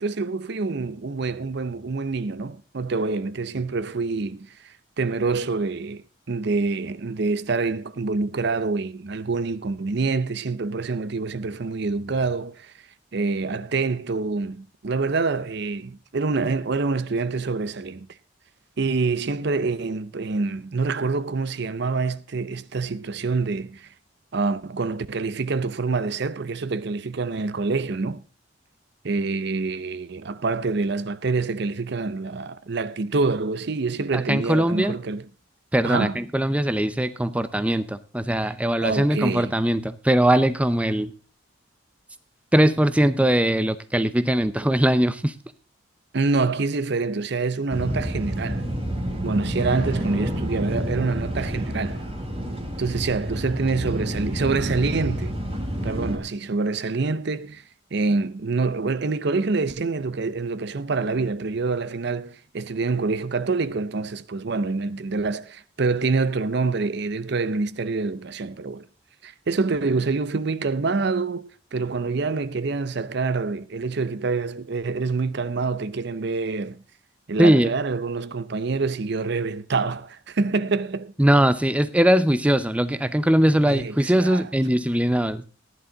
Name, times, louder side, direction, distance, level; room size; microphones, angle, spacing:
voice 1, 0.0-12.7 13.1-18.1 18.8-23.9 24.3-28.2 29.0-35.3 35.8-36.2 38.4-38.5 38.8-39.5 46.1-48.7 49.2-52.1 52.8-55.3 55.8-57.6 57.9-68.9 69.2-76.8 77.3-81.1 83.7-84.4, right 3 dB, 55° right, 0.6 m, -26 dB
voice 2, 34.1-34.9 35.7-41.1 42.5-45.3 77.4-77.7 81.2-85.4, right 1 dB, 5° right, 0.6 m, -21 dB
sound 1, 47.7-56.2, equal, 30° right, 3.2 m, -29 dB
15.0 x 10.5 x 3.9 m
head